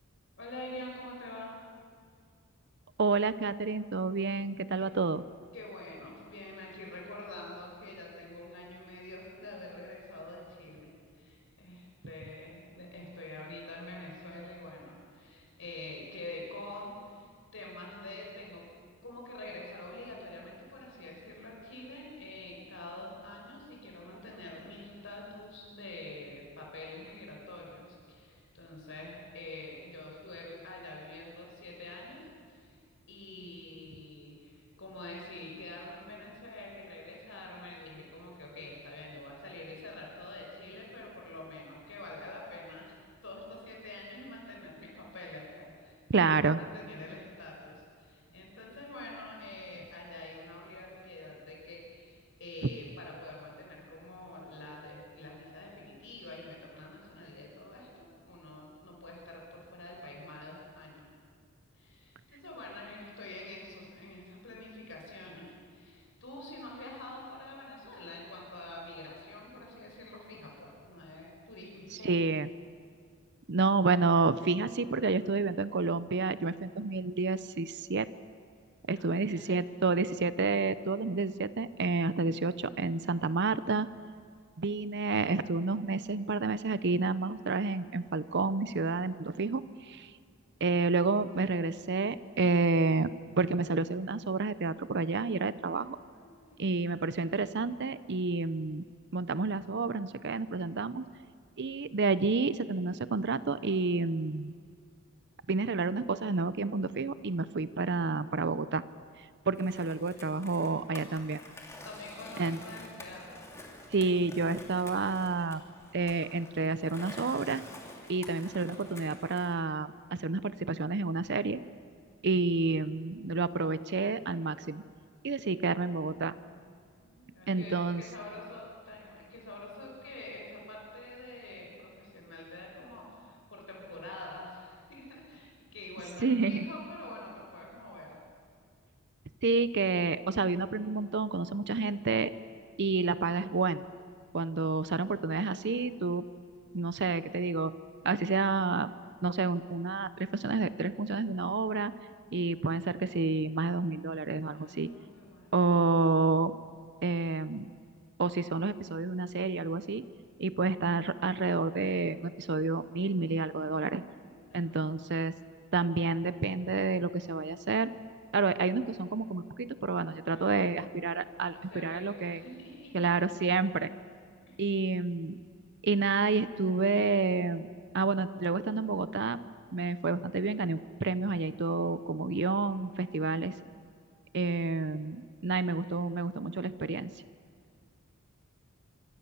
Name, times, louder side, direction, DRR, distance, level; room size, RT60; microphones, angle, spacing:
voice 1, 0.4-1.6 5.5-18.6 19.0-32.2 32.5-32.8 33.1-61.0 61.7-72.1 78.9-79.6 96.1-96.8 111.8-113.4 125.4-126.6 127.0-138.2 154.5-155.7 164.1-164.7 170.3-170.7 171.5-173.0 174.5-174.6 183.0-183.7, left 2 dB, 65° left, -1 dB, 5.7 m, -46 dB
voice 2, 3.0-5.2 46.1-46.6 71.9-72.5 73.5-78.1 78.9-83.9 84.6-90.1 90.6-93.1 93.4-96.0 96.6-98.8 99.1-101.1 101.6-104.5 105.5-108.8 109.2-111.4 112.4-112.6 113.9-115.6 115.9-117.6 118.1-121.6 122.2-124.8 125.2-126.3 127.5-128.0 136.2-136.7 139.4-142.3 142.8-143.9 144.3-146.2 146.7-147.7 148.0-148.9 149.2-151.9 152.3-154.9 155.5-156.6 157.0-157.7 158.2-160.0 160.4-164.0 164.5-165.3 165.7-167.9 168.3-172.4 172.9-173.9 174.6-175.4 175.8-179.4 179.7-183.5 184.3-187.1, right 3 dB, 55° right, 15 dB, 0.7 m, -29 dB
Skateboard, 109.5-119.5, left 1 dB, 15° left, 2.9 m, -49 dB
26.0 x 25.5 x 7.1 m, 2.1 s
head